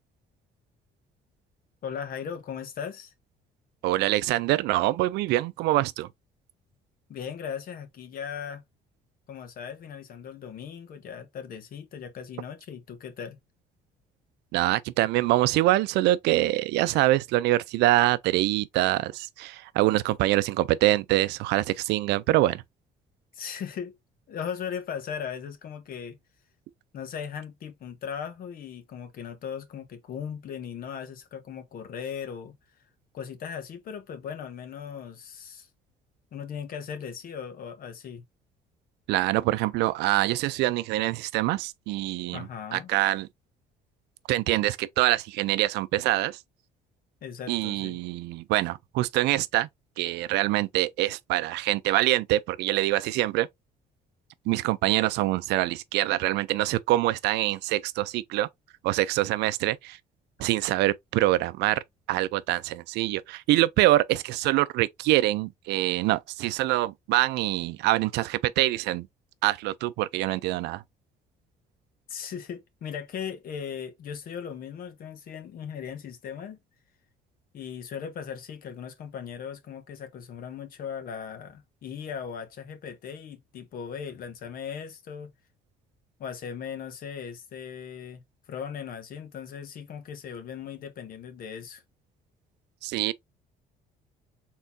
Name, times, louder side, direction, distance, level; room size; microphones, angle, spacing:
voice 1, 1.8-3.1 7.1-8.6 9.3-13.4 23.3-23.9 24.3-26.2 26.9-32.6 33.1-35.7 36.3-38.2 42.3-42.9 47.2-48.0 72.1-76.6 77.5-85.3 86.2-88.2 88.5-91.8, left 7 dB, 60° left, 1.2 m, -38 dB
voice 2, 3.8-6.1 14.5-22.6 39.1-43.3 44.3-46.4 47.5-49.7 50.0-53.5 54.5-58.5 58.8-60.0 60.4-61.8 62.1-69.1 69.4-70.8 92.8-93.1, right 16 dB, 85° right, 0.4 m, -25 dB
4.2 x 3.8 x 2.7 m
cardioid pair, 110°, 17 cm